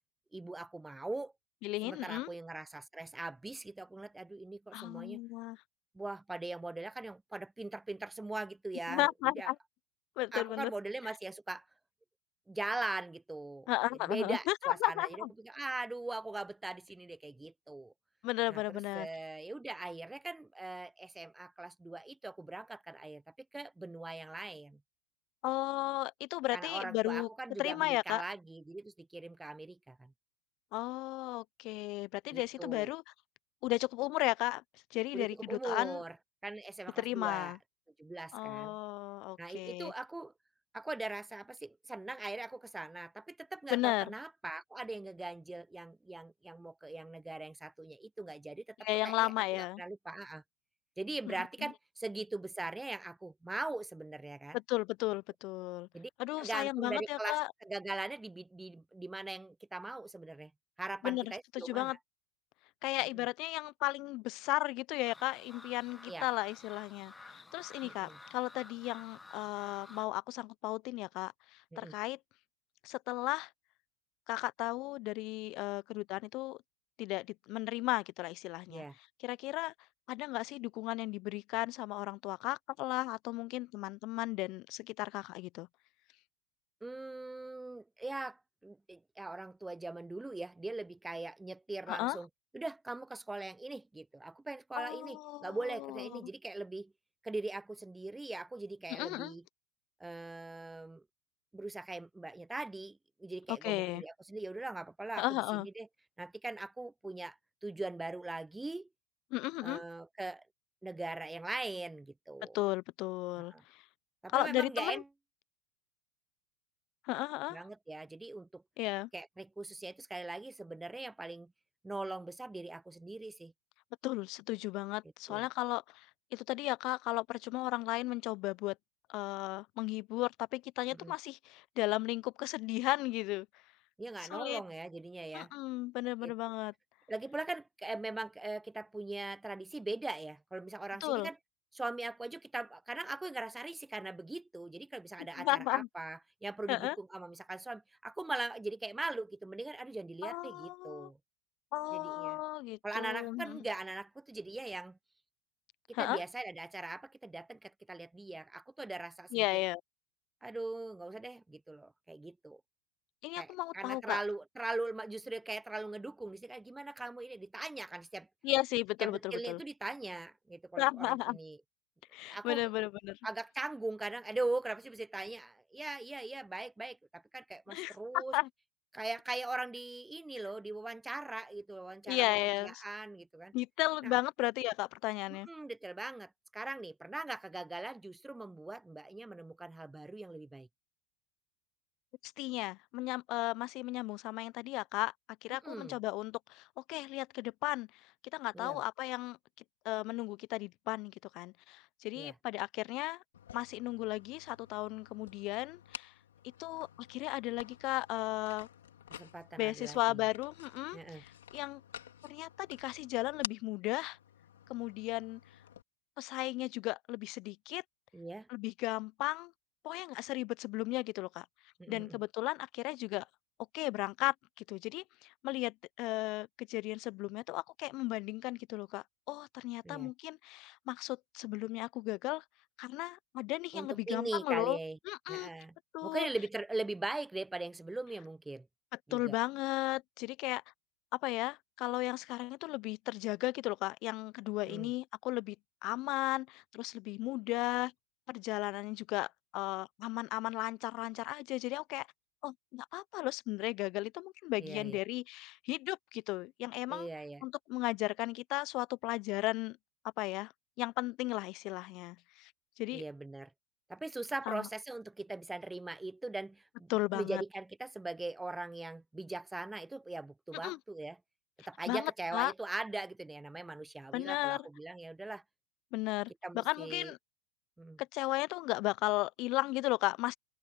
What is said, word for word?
ibu aku mau, Pilihin, sementara mhm. aku yang ngerasa stres abis gitu, aku ngeliat, aduh ini kok semuanya, Oh. wah pada yang modelnya kan yang pada pintar-pintar semua gitu ya. Jadi a Betul aku kan bener. modelnya masih yang suka jalan gitu, Heeh jadi heeh beda suasananya. Jadi heeh. aku pikir, "Aduh aku nggak betah di sini deh," kayak gitu. Bener Nah bener terus, bener. eee, ya udah akhirnya kan, eee, SMA kelas dua itu aku berangkat kan akhirnya, tapi ke benua yang lain. Oh, itu berarti Karena orang baru tua aku kan juga keterima ya, menikah Kak? lagi, jadi terus dikirim ke Amerika kan. Oh, oke. Berarti dari situ baru Gitu. udah cukup umur ya, Kak? Jadi Udah dari cukup kedutaan umur, kan SMA kelas diterima? dua, tujuh belas kan. Oh, Nah it itu oke. aku aku ada rasa apa sih, senang akhirnya aku ke sana, tapi tetep nggak tahu Bener. kenapa kok ada yang ngeganjel yang yang yang mau ke yang negara yang satunya itu nggak jadi, tetep Kayak tuh yang kayaknya lama aku nggak ya? pernah lupa heeh. Jadi Mhm berarti kan mhm. segitu besarnya yang aku mau sebenarnya kan. Betul betul betul. Jadi Aduh sayang tergantung banget dari ya, kelas Kak. kegagalannya di bid di di mana yang kita mau sebenarnya, harapan Bener, kita itu setuju sejauh mana. banget. Kayak Mhm. ibaratnya yang paling besar gitu ya, Kak, impian Iya. kita lah istilahnya. Terus ini, Kak, Mhm. kalau tadi yang, eee, mau aku sangkut pautin ya, Kak, Mhm. terkait setelah Kakak tahu dari, eee, kedutaan itu tidak dit menerima gitulah istilahnya. Iya. Kira-kira ada nggak sih dukungan yang diberikan sama orang tua Kakak lah, atau mungkin teman-teman dan sekitar Kakak gitu? Mmm, ya, mmm, i ya orang tua zaman dulu ya, dia lebih kayak nyetir Heeh. langsung, "Udah kamu ke sekolah yang ini," gitu, "aku pengen sekolah ini, nggak boleh kerja ini." Oh. Jadi kayak lebih ke diri aku sendiri ya aku jadi kayak Mhm mhm. lebih, mmm, berusaha kayak Mbaknya tadi, jadi kayak ngomong ke Oke. diri aku sendiri, "Ya udahlah nggak papa lah aku Heeh di heeh. sini deh, nanti kan aku punya tujuan baru lagi, Mhm mhm. eee, ke negara yang lain," gitu. Betul betul. Heeh, tapi Kalau dari memang nggak en temen Heeh heeh. banget ya. Jadi untuk Iya. kayak trik khususnya itu sekali lagi sebenarnya yang paling nolong besar diri aku sendiri sih. Betul, setuju banget. Soalnya Gitu. kalau itu tadi ya, Kak, kalau percuma orang lain mencoba buat, eee, menghibur, tapi kitanya tuh Mhm. masih dalam lingkup kesedihan gitu, Iya nggak sulit. nolong ya jadinya ya, Mhm, bener bener gitu. banget. Lagi pula kan, eee, memang, eee, kita punya tradisi beda ya, kalau misal orang sini Betul. kan suami aku aja kita kadang aku yang ngerasa risih karena begitu. Jadi kalau misalnya ada acara apa yang perlu Heeh. didukung sama misalkan suami, aku malah jadi kayak malu gitu, mendingan, "Aduh jangan dilihat deh," Oh. gitu jadinya. Oh, Kalau gitu. anak-anakku kan Mhm. enggak, anak-anakku tuh jadinya yang kita Heeh. biasa ada acara apa kita datang ket kita lihat dia. Aku tuh ada rasa Iya sedikit, iya. "Aduh nggak usah deh," gitu loh, kayak gitu. Ini aku Kayak mau karena tahu, Kak. terlalu terlalu ma justru kayak terlalu ngedukung di sini kayak, "Gimana kamu ini?" Ditanya kan setiap Iya sih, betul setiap betul detilnya betul. itu ditanya gitu kalau orang sini. Aku Bener bener bener. agak canggung kadang, "Aduh kenapa sih mesti ditanya?" "Iya iya iya, baik baik," tapi kan kayak masih terus kayak kayak orang di ini loh, diwawancara gitu, wawancara Iya iya, s pekerjaan gitu kan. detail Nah banget berarti ya, Kak, pertanyaannya? Mhm, detail banget. Sekarang nih, pernah nggak kegagalan justru membuat Mbaknya menemukan hal baru yang lebih baik? Pastinya, menyam eee, masih menyambung sama yang tadi ya, Kak, akhirnya aku Mhm. mencoba untuk, oke lihat ke depan, kita nggak tahu Iya. apa yang kit eee, menunggu kita di depan gitu kan. Jadi Iya. pada akhirnya masih nunggu lagi satu tahun kemudian, itu akhirnya ada lagi, Kak, eee, Kesempatan ada beasiswa lagi. baru mhm, Heeh. yang ternyata dikasih jalan lebih mudah, kemudian pesaingnya juga lebih sedikit, Iya. lebih gampang, pokoknya nggak seribet sebelumnya gitu loh, Kak. Mhm Dan mhm. kebetulan akhirnya juga oke berangkat gitu. Jadi melihat, eee, kejadian sebelumnya tuh aku kayak membandingkan gitu loh, Kak, oh ternyata Iya. mungkin maksud sebelumnya aku gagal karena ada nih yang Untuk lebih gampang ini loh kali, mhm, heeh. Mungkin betul. yang lebih ter lebih baik daripada yang sebelumnya mungkin, Betul juga. banget. Jadi kayak, apa ya, kalau yang sekarang itu lebih terjaga gitu loh, Kak, yang kedua ini Mhm. aku lebih aman, terus lebih mudah, perjalanannya juga, eee, aman-aman, lancar-lancar aja. Jadi aku kayak, "Oh nggak apa loh sebenarnya gagal itu mungkin Iya bagian iya. dari hidup," gitu, yang emang Iya iya. untuk mengajarkan kita suatu pelajaran, apa ya, yang penting lah istilahnya. Jadi Iya benar. Tapi susah Sama prosesnya untuk kita bisa nerima itu dan Betul banget. menjadikan kita sebagai orang yang bijaksana itu ya butuh Mhm. waktu ya. Tetap aja Banget, kecewanya Kak. tuh ada gitu nih, ya namanya manusiawi lah kalau Bener. aku bilang, ya udahlah Bener, kita bahkan musti mungkin mhm. kecewanya tuh nggak bakal ilang gitu loh, Kak, mas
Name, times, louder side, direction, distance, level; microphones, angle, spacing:
voice 1, 0.3-1.3 1.8-5.2 6.0-9.1 9.4-9.5 10.3-11.7 12.5-13.7 14.0-15.2 15.4-17.9 18.5-18.6 18.9-23.2 23.5-24.8 26.5-30.1 32.3-32.9 35.1-36.1 36.4-37.6 38.0-38.8 39.4-40.3 40.7-48.8 49.0-49.3 49.6-50.4 51.0-54.6 55.9-56.1 56.4-60.5 60.8-62.0 63.2-63.3 66.1-66.3 67.8-68.2 71.7-71.9 78.7-78.9 86.8-92.3 92.5-96.9 97.2-99.4 100.0-101.0 101.5-105.2 105.6-105.9 106.2-108.9 109.6-110.5 110.8-112.6 113.5-113.6 114.2-115.0 117.5-118.6 119.1-121.5 121.8-123.5 125.3-125.4 131.0-131.1 134.0-135.5 136.2-136.3 137.1-141.4 141.7-151.2 151.9-152.4 152.8-155.0 155.9-159.3 160.4-162.6 163.4-168.3 169.0-171.6 172.2-172.7 173.2-178.3 178.9-182.3 182.6-183.5 184.0-184.1 185.3-190.7 195.5-196.0 198.5-198.8 202.2-202.3 209.1-210.2 210.9-211.2 218.1-218.5 221.8-222.2 229.8-230.1 233.7-235.0 235.3-235.7 236.0-238.7 239.1-239.4 244.7-244.9 254.6-255.0 256.9-257.4 262.9-263.5 263.9-271.2 271.7-275.4 276.4-277.1 277.8-278.0, right 2 dB, 10° right, 0.3 m, -41 dB
voice 2, 1.6-2.3 4.7-5.6 8.9-9.6 10.2-10.7 13.7-15.3 18.2-19.1 25.4-27.3 27.6-28.2 30.7-33.0 33.6-34.6 34.9-36.0 37.0-37.6 38.3-39.9 43.7-44.1 48.8-49.8 51.3-51.4 54.5-55.9 56.2-57.5 61.0-62.0 62.8-72.2 72.8-73.5 74.3-76.6 77.0-78.8 79.2-79.7 80.1-85.7 91.9-92.2 94.8-96.2 98.9-99.3 103.5-104.0 105.2-105.7 109.3-109.8 112.5-113.8 114.3-115.0 117.0-117.6 118.8-119.1 124.0-126.1 126.3-128.8 129.1-133.5 134.2-134.6 135.3-136.7 141.0-141.3 145.4-145.9 146.7-147.0 150.2-151.1 151.7-153.6 155.9-156.2 159.3-159.8 163.2-164.2 168.4-169.6 170.8-171.4 172.1-173.2 177.7-178.5 182.1-182.8 183.5-185.5 192.2-195.1 195.4-197.9 198.3-199.4 199.8-203.2 203.5-206.1 206.6-208.7 209.6-211.8 212.2-214.2 214.7-215.4 216.2-217.8 218.5-219.5 219.8-221.4 221.9-223.3 223.7-224.3 224.7-232.4 232.8-234.8 235.1-235.5 235.9-236.3 239.1-240.6 241.1-245.6 245.8-247.9 248.3-252.1 252.4-257.1 257.4-259.8 260.2-260.5 260.8-262.5 262.8-263.0 264.5-264.7 266.9-267.4 270.6-270.8 271.9-272.5 274.1-274.6 275.9-277.2 278.0-280.3, left 21 dB, 45° left, 0.9 m, -35 dB
sound 1, 65.0-70.1, left 3 dB, 10° left, 1.7 m, -53 dB
sound 2, 203.3-215.8, left 10 dB, 75° left, 4.9 m, -50 dB
hypercardioid pair, 95°, 0 cm